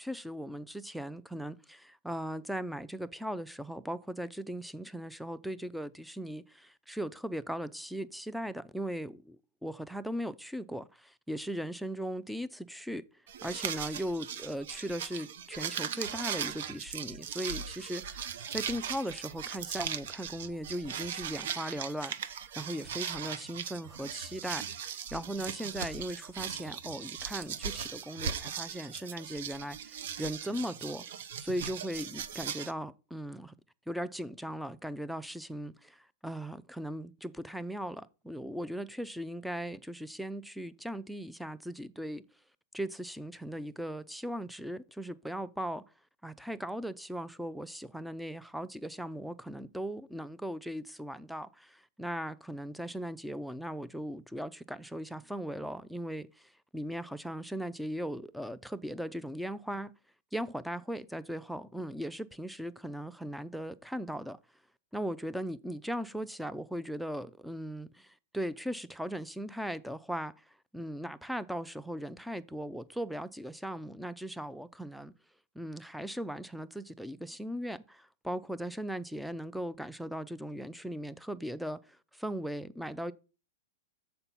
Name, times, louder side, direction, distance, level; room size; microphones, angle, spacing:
voice 1, 0.0-13.1 13.4-31.1 31.4-33.5 33.9-42.2 42.7-45.8 46.2-59.9 60.3-64.4 64.9-75.1 75.6-83.1, equal, ahead, 0.4 m, -38 dB
sound 1, 13.3-32.7, right 8 dB, 65° right, 0.7 m, -39 dB
6.7 x 4.4 x 5.7 m
hypercardioid pair, 115°, 0 cm